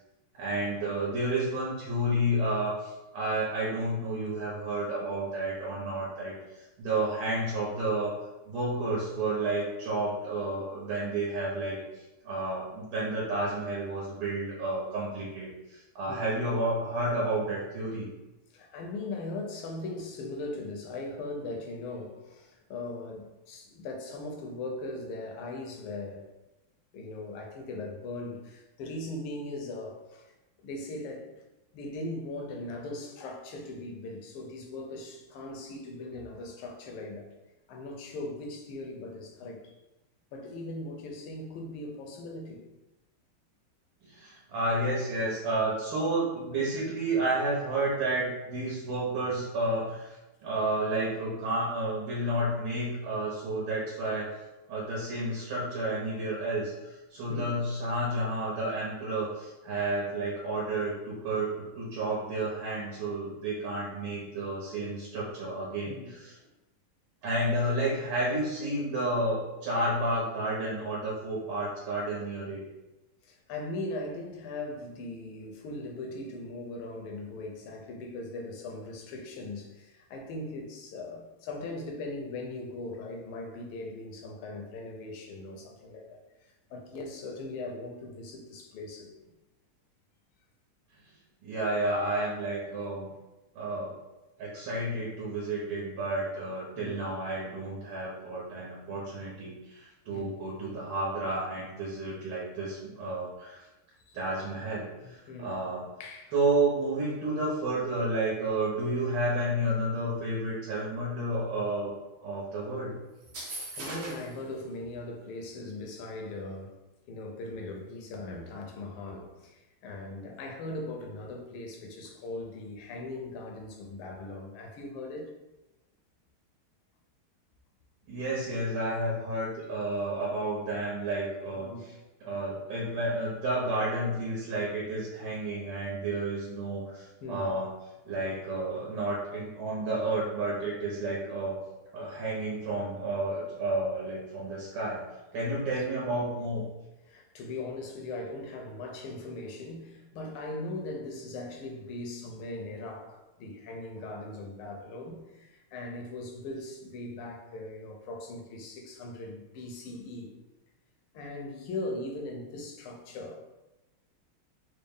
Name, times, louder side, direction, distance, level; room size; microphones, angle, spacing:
voice 1, 0.4-8.1 8.5-11.8 12.2-18.1 44.0-50.1 50.4-54.3 54.7-66.3 67.2-72.6 91.4-93.1 93.5-93.9 94.4-103.6 104.1-105.9 106.3-111.9 112.2-113.0 128.1-131.7 132.2-137.7 138.1-141.6 141.9-145.0 145.3-146.7, right 1 dB, 70° right, 1.6 m, -31 dB
voice 2, 18.5-26.3 26.9-30.3 30.6-31.3 31.7-37.3 37.7-39.7 40.3-42.6 57.3-57.6 65.9-66.1 66.4-66.5 73.2-89.3 96.7-97.0 100.1-100.3 104.1-104.2 105.0-105.6 106.0-106.3 113.7-116.7 117.1-125.3 131.6-131.8 137.2-137.5 147.0-160.3 161.1-163.4, left 2 dB, 85° left, 1.5 m, -39 dB
sound 1, 113.2-114.4, right 2 dB, 55° right, 1.2 m, -39 dB
4.2 x 2.1 x 3.4 m
omnidirectional pair, 2.3 m